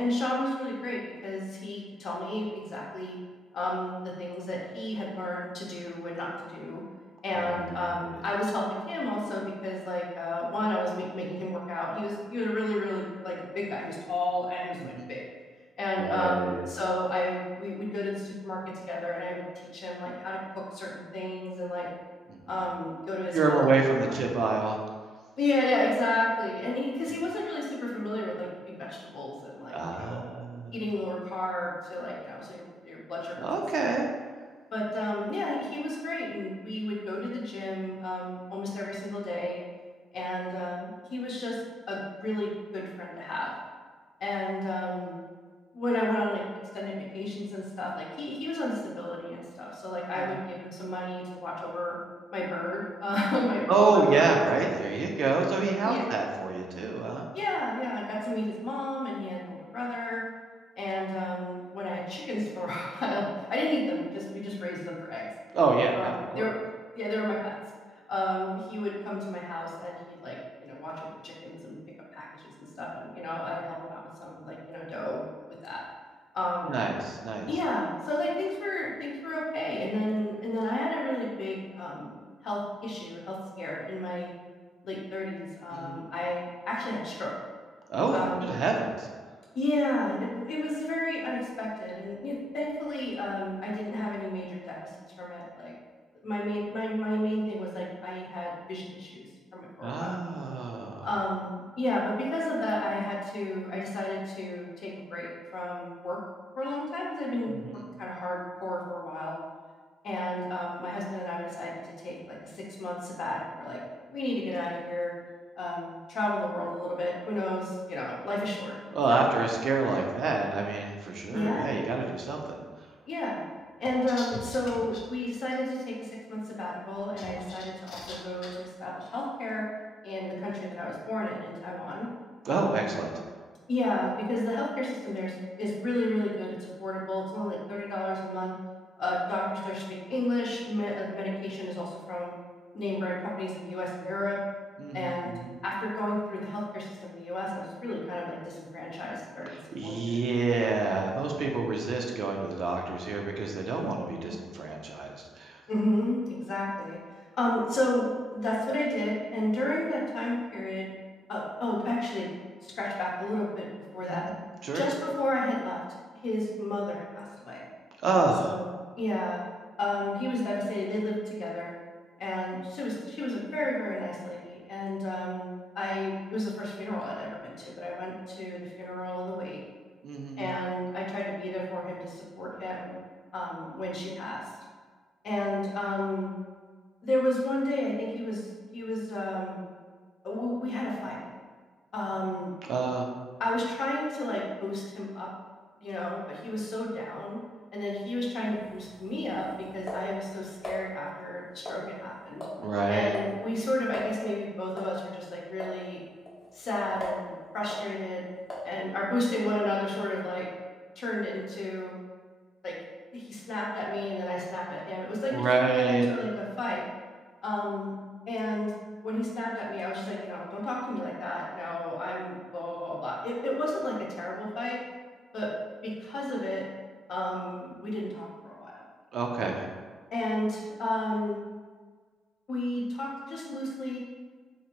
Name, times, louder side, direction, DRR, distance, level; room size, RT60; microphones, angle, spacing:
voice 1, 0.0-3.2 3.5-6.8 7.2-15.2 15.8-19.4 19.7-20.4 20.7-21.9 22.5-23.6 24.0-24.1 25.4-30.2 30.7-33.5 33.8-34.0 34.7-39.6 40.1-41.6 41.9-43.5 44.2-45.2 45.7-46.4 46.7-52.0 52.3-54.3 55.8-56.1 57.3-60.2 60.8-65.3 65.9-66.6 66.9-67.5 68.1-71.8 72.1-75.2 75.6-75.8 76.3-76.8 77.5-84.3 84.8-87.3 88.1-88.5 89.5-94.8 95.2-95.7 96.2-100.2 101.0-106.2 106.6-107.5 108.0-109.3 110.0-113.8 114.1-115.1 115.6-118.7 119.1-119.2 121.3-121.7 123.1-123.4 123.8-129.6 130.0-132.1 132.5-133.0 133.7-138.5 139.0-142.3 142.7-144.4 144.9-145.3 145.6-149.5 149.8-150.2 153.8-154.3 155.7-157.0 157.3-160.9 161.3-162.3 162.6-163.7 163.9-164.2 164.7-165.8 166.2-167.7 168.5-169.4 169.8-171.8 172.2-175.5 175.7-179.6 180.4-182.9 183.3-184.4 185.2-186.3 187.0-188.4 188.7-189.7 190.2-191.2 191.9-192.5 193.4-195.3 195.8-197.4 197.7-202.5 202.9-206.0 206.5-208.2 208.6-210.5 211.0-211.9 212.6-212.7 213.1-216.8 217.4-217.9 218.3-218.7 219.0-224.8 225.3-225.5 225.8-226.6 227.1-228.8 230.1-231.4 232.5-234.0, left 1 dB, 55° left, -3 dB, 0.7 m, -32 dB
voice 2, 7.3-7.9 14.8-15.1 16.0-16.6 22.3-22.4 23.3-24.8 29.7-30.7 33.4-34.1 50.2-50.3 53.7-57.2 65.5-66.5 76.7-77.5 85.7-86.1 87.9-89.1 99.8-101.1 107.5-107.9 118.9-122.6 132.4-133.1 144.8-145.5 149.7-155.6 164.0-164.3 164.6-164.8 168.0-168.5 180.0-180.5 192.7-193.1 202.6-203.1 215.3-216.1 229.1-229.6, right 3 dB, 55° right, 2 dB, 0.4 m, -28 dB
sound 1, 123.8-125.0 127.0-128.5, left 3 dB, 85° left, 0.5 m, -42 dB
sound 2, 198.6-200.8 201.7-202.1 202.4-202.6 202.9-203.4 203.6-203.7 203.9-204.2 204.8-205.0 205.6-205.8 206.3-207.3 207.7-207.9 208.5-208.8, left 1 dB, 20° left, 0.7 m, -39 dB
3.9 x 2.6 x 2.9 m, 1.5 s
cardioid pair, 175°, 0 cm